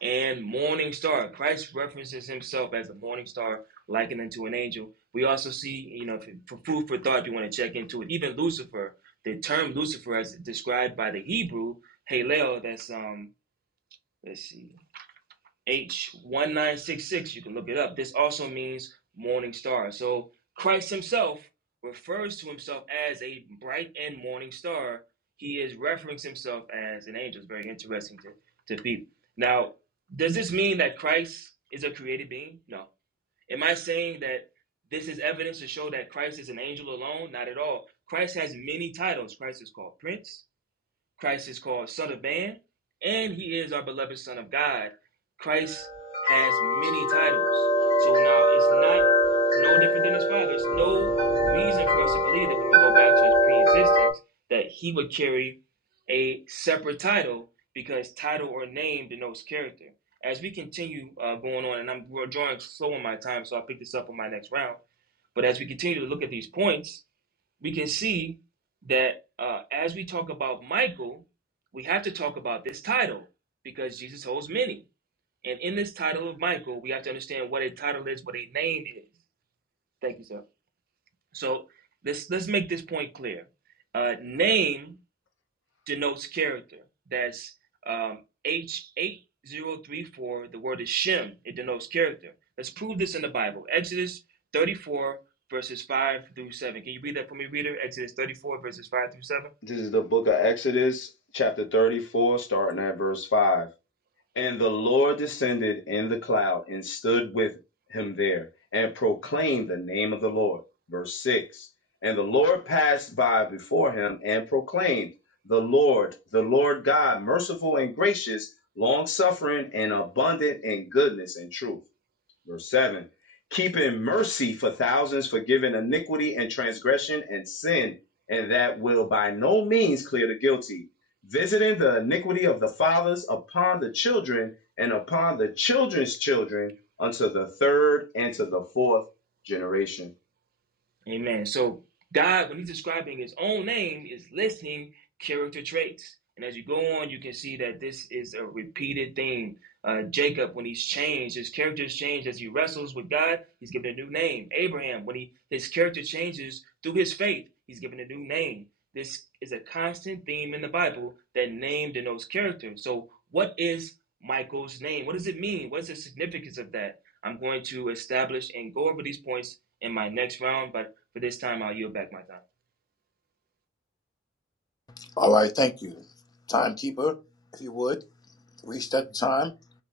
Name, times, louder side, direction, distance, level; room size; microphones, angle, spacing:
voice 1, 0.0-3.6 3.9-4.9 5.1-8.9 9.2-11.7 12.1-13.3 14.2-14.7 14.9-15.1 15.7-20.2 20.6-21.5 21.8-25.0 25.4-28.3 28.7-29.0 29.4-29.7 30.1-32.9 33.5-34.4 34.9-37.8 38.1-40.4 41.2-42.6 43.0-44.9 45.4-45.9 46.2-47.7 48.0-49.1 49.5-51.1 51.4-54.1 54.5-55.5 56.1-57.4 57.8-59.9 60.2-64.8 65.4-67.0 67.6-68.4 68.8-71.2 71.7-73.3 73.6-74.8 75.4-79.0 80.0-80.4 81.3-81.6 82.0-83.4 83.9-85.0 85.9-86.8 87.1-87.5 87.9-92.3 92.6-94.2 94.5-95.2 95.5-99.5 141.1-141.8 142.1-144.9 145.2-149.5 149.8-155.3 155.5-157.4 157.7-158.6 158.9-163.0 163.3-163.9 164.2-166.9 167.2-169.6 169.8-170.9 171.1-172.4, right 5 dB, 50° right, 0.5 m, -30 dB
sound 1, 45.5-54.1, equal, 35° left, 1.7 m, -21 dB
voice 2, 99.7-103.7 104.4-107.5 107.9-108.5 108.7-110.6 110.9-111.7 112.0-115.1 115.5-118.5 118.8-121.8 122.5-123.0 123.5-127.9 128.3-130.8 131.3-134.5 134.8-136.7 137.0-139.0 139.5-140.1, left 1 dB, 75° left, 0.8 m, -25 dB
voice 3, 175.2-176.0 176.5-177.1 177.5-178.0 178.6-179.5, left 1 dB, 20° left, 0.5 m, -25 dB
3.1 x 2.9 x 2.6 m
head